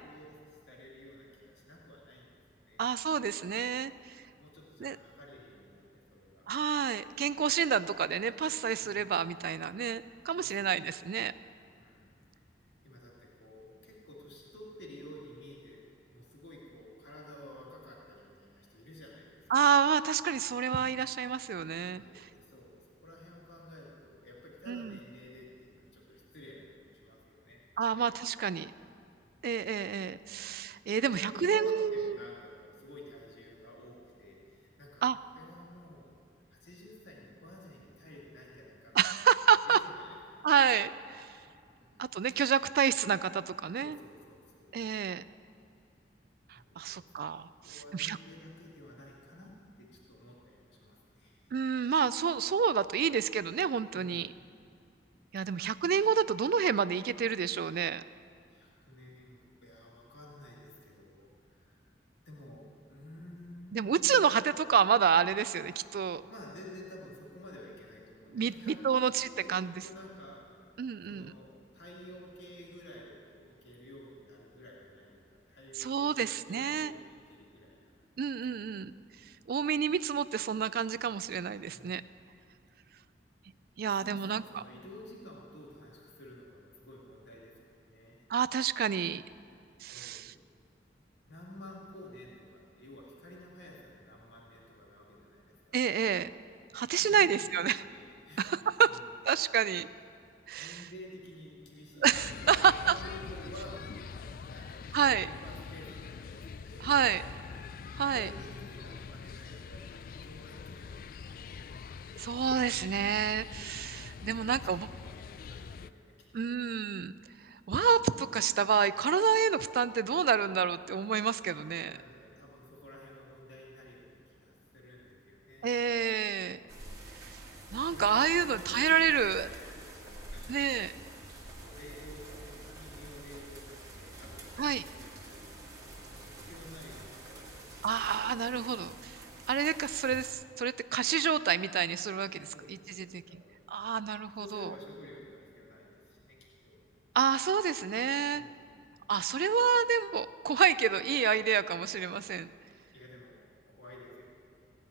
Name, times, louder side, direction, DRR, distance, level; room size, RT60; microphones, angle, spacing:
voice 1, 0.0-2.3 2.6-2.8 4.4-6.5 8.8-9.1 10.4-10.7 11.8-12.1 12.8-15.8 16.1-19.6 21.7-27.6 27.9-28.7 30.3-30.6 31.1-35.1 35.4-36.1 36.5-39.2 39.6-40.4 41.4-42.0 43.8-44.8 46.5-47.2 47.6-51.4 53.9-54.5 55.3-55.7 58.5-61.8 62.3-64.3 66.2-69.5 69.8-70.4 71.1-77.8 78.7-78.8 81.7-82.1 83.9-88.2 89.9-90.3 91.2-95.8 97.0-98.6 98.9-99.0 100.6-107.6 108.0-111.3 111.5-111.7 113.3-113.9 114.3-114.5 115.0-116.2 116.4-116.6 119.5-119.6 121.8-126.7 127.9-128.1 128.4-130.9 131.5-138.6 142.3-144.0 144.4-146.4 146.6-146.8 148.3-148.8 152.4-152.7 152.9-154.2, left 1 dB, 80° left, -4 dB, 2.2 m, -52 dB
voice 2, 2.8-4.1 4.8-5.0 6.5-11.3 19.5-22.0 24.7-25.0 27.8-28.7 29.4-32.2 35.0-35.2 38.9-39.8 40.4-41.3 42.0-44.0 44.7-45.2 46.8-48.2 51.5-54.3 55.3-58.0 63.7-66.2 68.3-69.7 70.8-71.3 75.8-76.9 78.2-78.9 79.5-82.0 83.8-84.6 88.3-89.2 89.8-90.3 95.7-96.3 96.7-97.8 98.4-99.0 99.3-99.9 100.5-100.9 102.0-103.0 104.9-105.3 106.8-107.2 108.0-108.3 112.2-114.9 116.3-117.1 117.7-121.9 125.6-126.6 127.2-127.4 127.7-129.5 130.5-130.9 134.6-134.8 137.8-139.2 139.5-143.2 143.7-144.7 147.1-148.4 149.1-152.5, right 7 dB, 60° right, 17 dB, 0.3 m, -29 dB
sound 1, 102.1-115.9, left 5 dB, 55° left, 0.3 m, -44 dB
sound 2, 126.7-140.3, right 1 dB, 20° right, 1.8 m, -48 dB
16.5 x 5.6 x 9.4 m, 2.4 s
head